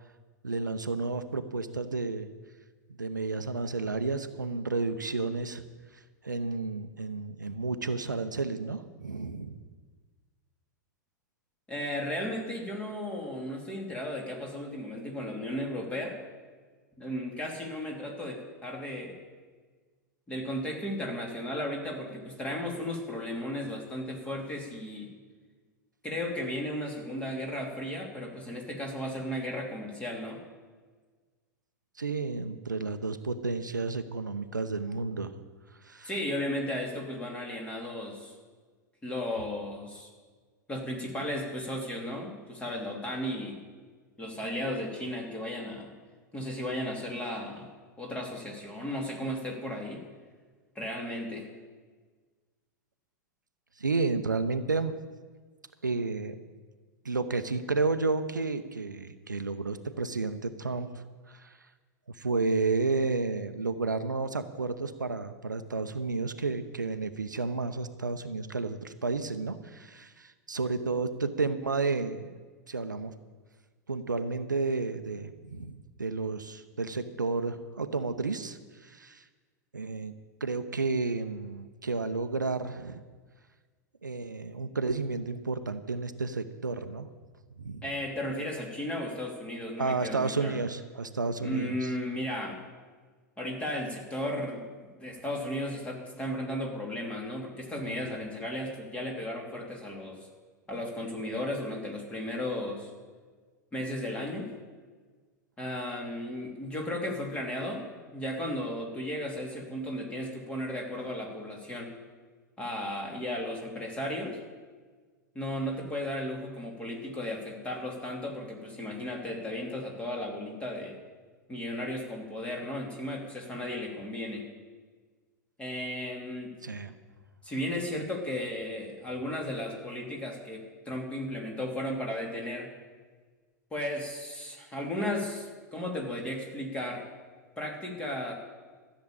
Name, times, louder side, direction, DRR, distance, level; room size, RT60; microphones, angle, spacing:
voice 1, 0.4-2.3 3.0-5.6 6.2-9.6 32.0-35.3 35.8-36.1 53.8-55.0 55.8-56.4 57.0-60.9 61.3-61.6 62.1-72.3 72.7-73.1 73.9-79.2 79.7-80.1 80.4-83.0 84.0-87.1 87.6-87.8 89.8-91.9 126.6-126.9, right 3 dB, 80° right, 10 dB, 0.8 m, -31 dB
voice 2, 11.7-16.2 17.0-19.2 20.3-25.1 26.0-30.4 36.0-38.3 39.0-40.1 40.7-43.6 44.2-45.9 46.3-47.7 48.0-50.0 50.7-51.5 87.8-90.6 91.4-92.6 93.4-100.3 100.7-102.9 103.7-104.5 105.6-107.9 108.1-112.0 112.6-114.4 115.3-121.0 121.5-124.5 125.6-126.5 127.4-132.7 133.7-137.0 137.6-138.3, left 1 dB, 10° left, 0 dB, 3.1 m, -35 dB
14.0 x 7.3 x 8.7 m, 1.5 s
figure-of-eight pair, 95°, 10 cm